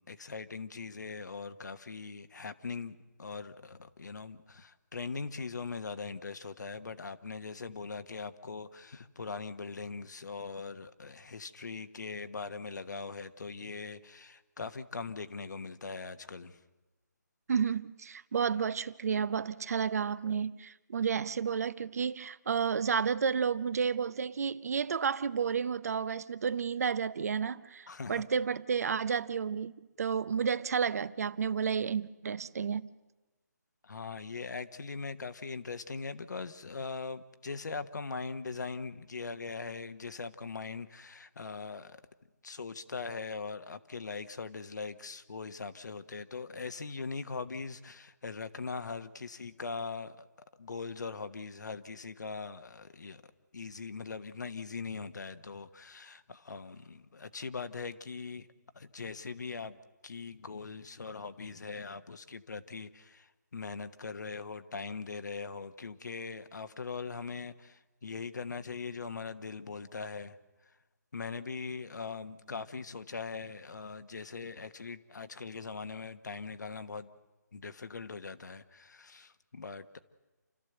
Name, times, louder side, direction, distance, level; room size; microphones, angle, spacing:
voice 1, 0.0-16.6 27.9-28.3 33.8-42.0 42.4-53.2 53.5-58.5 58.7-70.4 70.6-70.8 71.1-77.1 77.5-80.0, left 4 dB, 75° left, 1.2 m, -41 dB
voice 2, 17.5-32.9, right 6 dB, 60° right, 0.7 m, -31 dB
28.5 x 13.5 x 7.9 m
hypercardioid pair, 160°, 10 cm